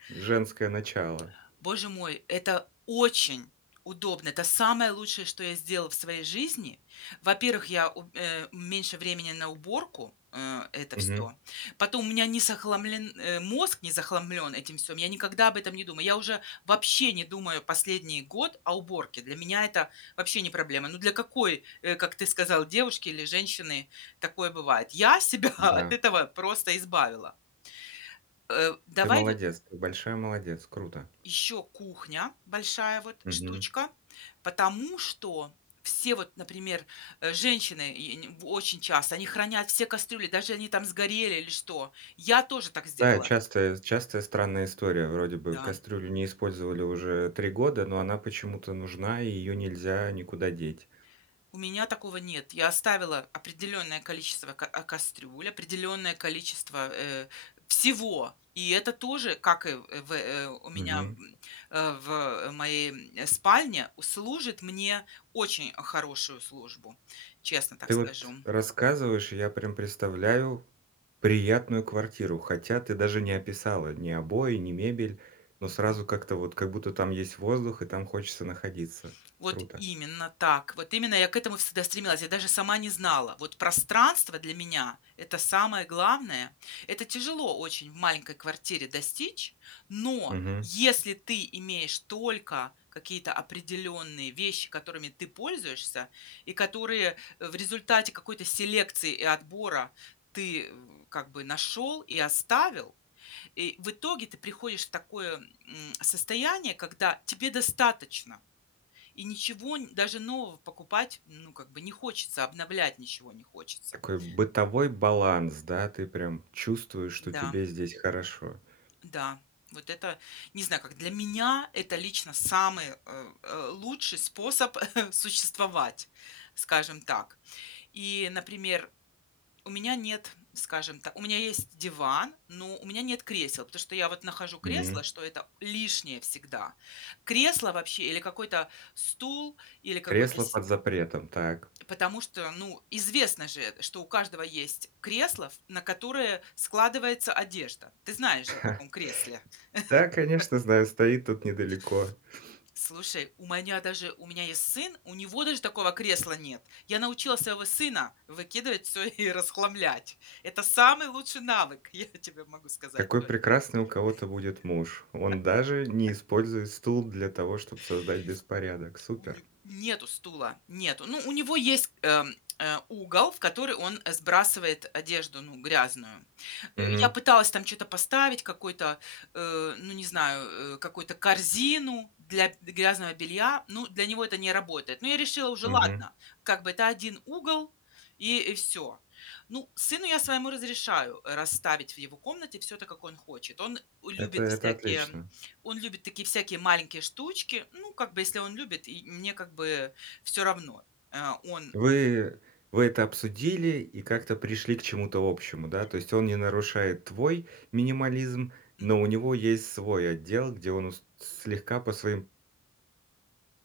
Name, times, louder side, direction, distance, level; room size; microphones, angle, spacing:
voice 1, 0.1-1.3 11.0-11.3 25.7-25.9 29.0-31.0 33.3-33.6 43.0-50.8 60.7-61.2 67.9-70.6 71.2-75.3 75.6-78.9 79.6-79.7 90.3-90.7 114.0-118.6 134.6-135.0 140.1-141.6 148.5-149.3 149.9-152.6 163.0-169.4 176.8-177.1 185.6-186.0 194.2-195.2 201.7-202.4 202.7-212.3, right 4 dB, 45° right, 0.4 m, -29 dB
voice 2, 1.6-2.6 2.9-3.5 3.9-24.1 24.4-27.3 27.6-28.2 28.5-29.3 31.2-34.3 34.6-35.5 35.8-43.3 45.5-45.8 51.5-67.7 68.0-68.4 75.6-76.0 79.4-85.0 85.3-90.3 90.6-92.7 93.0-102.9 103.2-104.9 105.1-108.4 109.0-113.8 117.3-117.6 119.1-119.4 119.7-125.9 126.2-128.9 129.7-135.3 135.6-140.4 142.0-144.8 145.0-149.9 151.8-151.9 152.8-163.0 167.8-168.2 169.2-186.1 186.5-187.7 188.0-195.2 195.4-200.8 201.1-201.7, left 8 dB, 75° left, 0.4 m, -31 dB
3.2 x 2.4 x 3.4 m
head